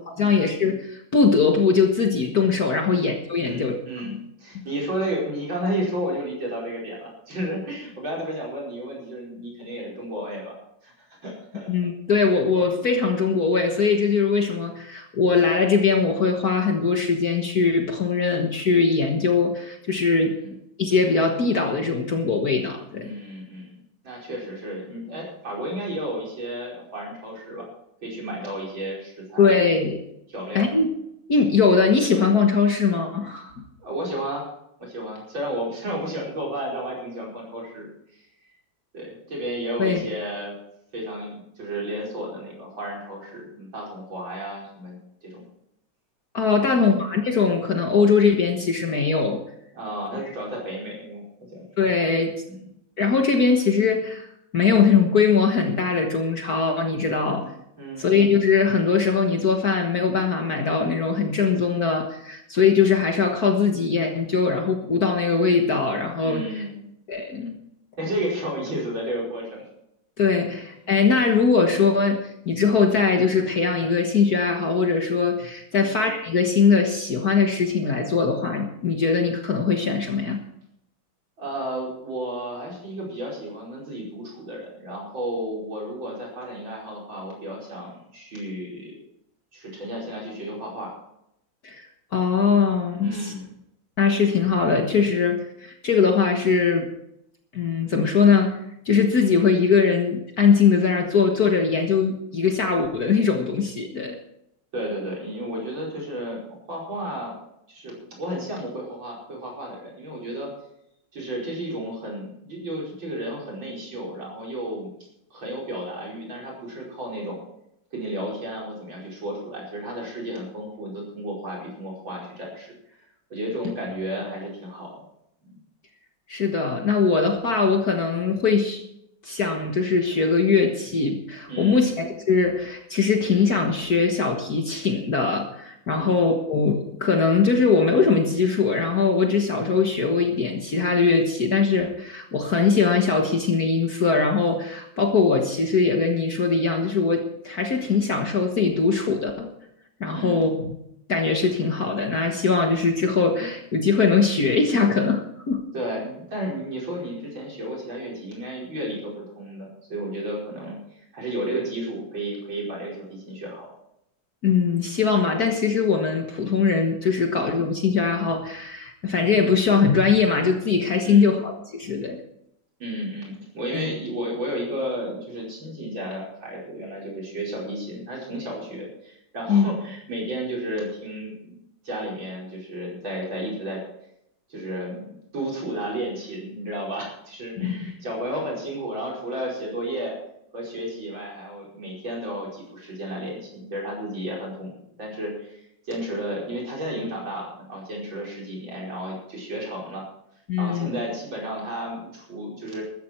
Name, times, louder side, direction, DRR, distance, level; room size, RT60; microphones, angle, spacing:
voice 1, 0.0-3.8 4.0-4.2 4.5-4.6 11.7-20.4 20.8-23.1 29.4-30.0 30.5-30.9 31.3-33.6 39.8-40.0 46.3-49.4 51.8-52.3 53.0-54.3 54.5-57.5 58.0-66.4 67.1-67.5 70.2-80.4 91.6-91.9 92.1-93.3 94.0-96.9 97.5-98.6 98.8-104.2 126.3-128.8 129.2-149.5 150.0-150.7 151.1-155.6 164.4-172.2 173.7-173.9 179.5-179.7 187.6-187.7 200.5-200.9, left 5 dB, 50° left, 3 dB, 1.9 m, -21 dB
voice 2, 3.4-11.7 20.3-20.5 23.0-23.8 24.0-27.7 28.0-29.6 30.3-30.7 33.8-34.5 34.8-37.9 38.1-38.2 38.9-40.6 40.9-45.5 46.6-47.0 49.7-51.6 52.5-52.6 57.3-57.5 57.8-58.0 66.2-66.8 68.0-69.6 75.7-75.9 81.4-88.9 89.5-90.9 93.0-93.5 104.7-107.3 107.7-110.5 111.1-114.9 115.3-117.4 117.9-123.0 123.3-125.0 131.5-131.9 135.9-136.2 150.1-150.4 155.7-163.7 171.0-171.3 172.8-181.6 181.8-183.8 184.5-190.1 190.5-194.7 195.0-195.6 195.8-200.0 200.6-202.8, right 1 dB, 75° right, -3 dB, 5.9 m, -32 dB
14.5 x 14.0 x 4.5 m, 0.77 s
omnidirectional pair, 2.1 m